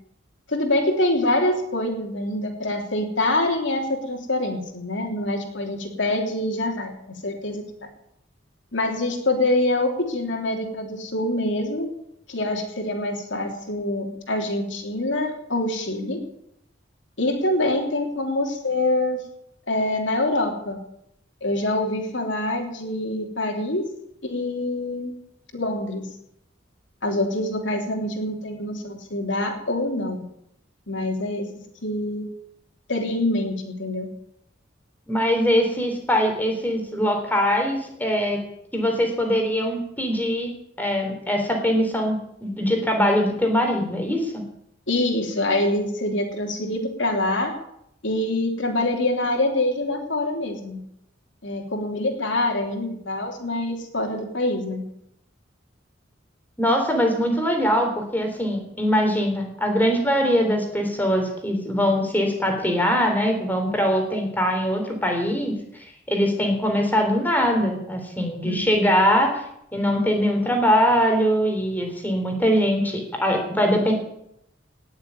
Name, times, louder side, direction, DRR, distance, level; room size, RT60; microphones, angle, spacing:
voice 1, 0.5-7.9 8.7-11.9 12.3-16.2 17.2-19.2 19.7-20.8 21.4-23.9 24.2-25.1 25.5-26.0 27.0-30.2 30.9-31.5 31.8-32.3 32.9-34.1 44.9-47.5 48.0-50.8 51.4-54.8 68.4-68.6, left 1 dB, 70° left, 2 dB, 3.1 m, -25 dB
voice 2, 35.1-38.4 38.7-40.5 40.8-44.4 56.6-69.3 69.7-73.9, equal, 10° left, 3 dB, 3.7 m, -22 dB
18.0 x 7.2 x 9.4 m, 0.75 s
head